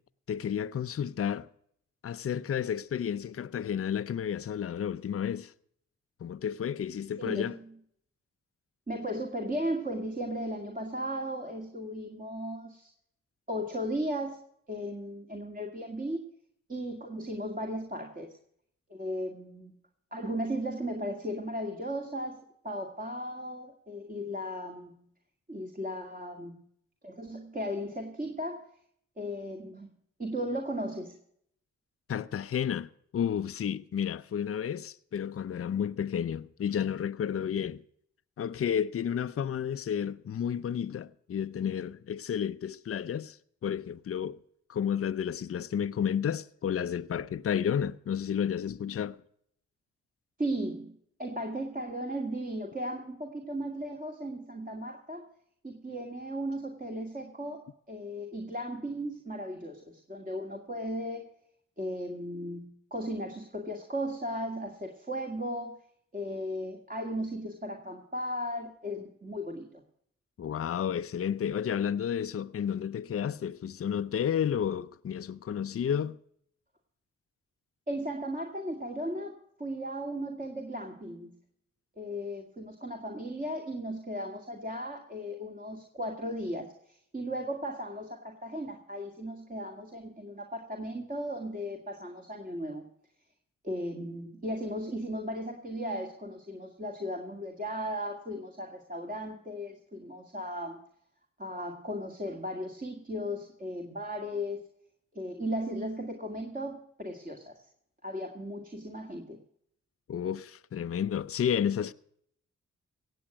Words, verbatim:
Te quería consultar acerca de esa experiencia en Cartagena de la que me habías hablado la última vez. ¿Cómo te fue? ¿Qué hiciste por Sí, allá? me, me fue súper bien, fue en diciembre del año pasado, estuvimos ocho días en, en un Airbnb y conocimos varias partes. Eh, Algunas islas que me parecieron maravillosas, Pao Pao, eh, Isla, Isla, esos que hay cerquita, eh, y tú lo conoces. Cartagena. Uh, sí, mira, fue una vez, pero cuando era muy pequeño y ya no recuerdo bien. Aunque tiene una fama de ser muy bonita y de tener excelentes playas, por ejemplo, como las de las islas que me comentas o las del Parque Tayrona. No sé si lo hayas escuchado. Sí, el Parque del Tayrona es divino, queda un poquito más lejos en Santa Marta y tiene unos hoteles eco eh, y glampings maravillosos, donde uno puede eh, cocinar sus propias cosas, hacer fuego, eh, hay unos sitios para acampar, es muy bonito. Wow, excelente. Oye, hablando de eso, ¿en dónde te quedaste? ¿Fuiste a un hotel o tenías un conocido? En Santa Marta, en el Tayrona, fui a un hotel de glampings. Eh, fuimos con la familia y nos quedamos allá eh, unos cuatro días. Y luego pasamos a Cartagena. Ahí sí nos quedamos en, en un apartamento donde pasamos Año Nuevo. Eh, y hicimos, hicimos varias actividades. Conocimos la ciudad murallada, fuimos a restaurantes, fuimos a, a conocer varios sitios, eh, bares, eh, y las islas que te comento, preciosas. Había muchísima gente. Uf, tremendo. Sí, en esas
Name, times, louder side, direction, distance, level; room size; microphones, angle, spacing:
voice 1, 0.3-1.5 2.0-5.5 6.2-7.6 32.1-37.8 38.4-43.4 43.6-44.4 44.7-49.2 70.4-76.2 110.1-111.9, left 8 dB, 45° left, 0.6 m, -31 dB
voice 2, 7.2-7.6 8.9-12.9 13.5-14.4 14.7-16.2 16.7-18.4 18.9-19.7 20.1-22.4 22.6-25.0 25.5-26.6 27.0-28.7 29.2-31.2 50.4-50.9 51.2-55.3 55.6-57.6 57.9-61.3 61.8-65.8 66.1-69.7 77.9-81.4 82.0-92.9 93.6-100.8 101.4-104.6 105.1-107.6 108.0-109.4, equal, 25° right, 2.2 m, -36 dB
17.0 x 8.0 x 6.1 m
supercardioid pair, 50°, 31 cm